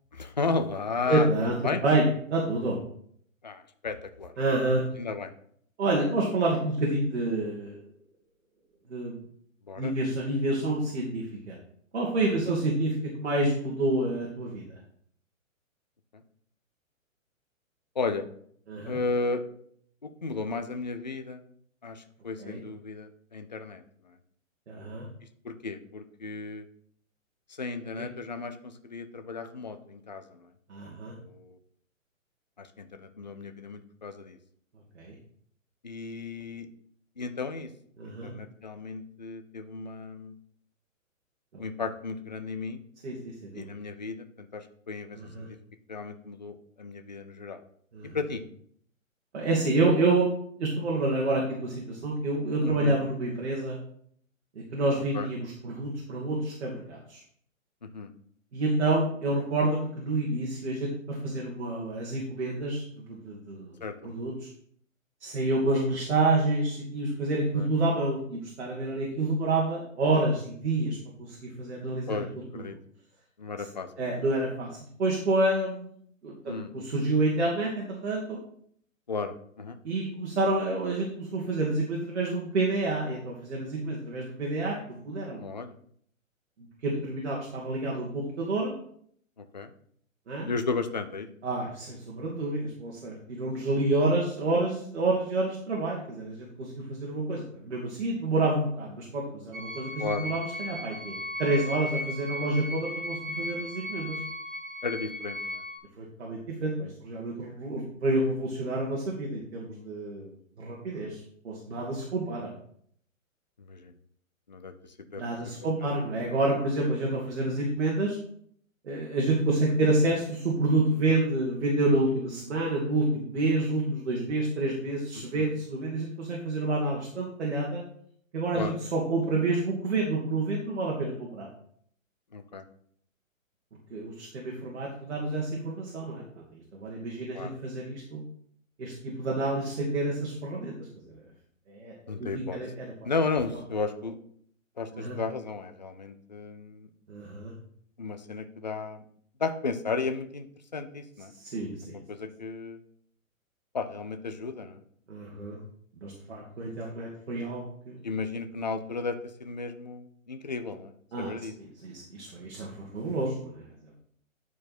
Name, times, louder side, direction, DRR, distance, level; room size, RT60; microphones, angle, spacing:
voice 1, 0.1-1.3 1.6-1.8 3.4-4.3 5.0-5.3 9.7-9.9 12.4-12.5 18.0-18.2 18.8-19.4 20.0-21.4 21.8-24.2 25.4-26.7 27.5-30.5 30.8-31.6 32.6-34.4 35.8-36.7 37.2-37.7 38.0-40.3 41.6-42.8 43.6-45.6 45.9-47.6 48.1-48.4 52.6-53.0 55.1-55.3 57.8-58.1 63.8-64.0 67.5-67.7 72.1-72.7 73.4-74.2 76.5-76.7 79.1-79.8 85.4-85.7 89.5-89.7 90.4-91.3 100.0-100.3 104.8-105.6 113.6-113.9 114.5-115.5 115.8-115.9 125.2-125.5 128.5-128.8 132.3-132.6 137.3-137.6 142.1-142.6 143.0-144.2 144.8-146.9 148.0-149.0 149.4-151.3 151.8-152.8 153.7-154.8 158.0-159.1 159.4-160.9 161.2-161.5, left 4 dB, 35° left, 7 dB, 0.4 m, -34 dB
voice 2, 1.1-1.5 1.8-2.0 2.3-2.8 4.4-4.8 5.8-7.8 8.9-9.2 9.8-11.6 11.9-14.6 18.7-19.0 22.4-22.6 24.7-25.1 28.0-28.1 30.7-31.1 35.0-35.1 38.0-38.3 43.0-43.2 43.5-43.7 45.2-45.5 47.9-48.2 49.3-50.3 50.6-53.8 54.7-57.2 58.5-63.8 64.0-64.5 65.2-72.2 74.0-74.7 75.0-75.9 76.2-78.4 79.8-85.5 86.8-88.7 90.3-90.5 91.4-104.2 106.0-110.3 110.6-112.5 115.2-118.2 118.8-127.8 128.3-131.5 133.9-138.2 138.8-141.2 141.7-142.9 144.9-145.2 147.1-147.5 151.4-152.0 155.1-155.6 156.0-158.0 161.1-161.3 161.6-163.6, right 2 dB, 55° right, -2 dB, 2.0 m, -28 dB
sound 1, 99.5-105.8, left 1 dB, 10° right, 1.0 m, -36 dB
10.0 x 4.6 x 4.2 m, 0.64 s
hypercardioid pair, 175°, 41 cm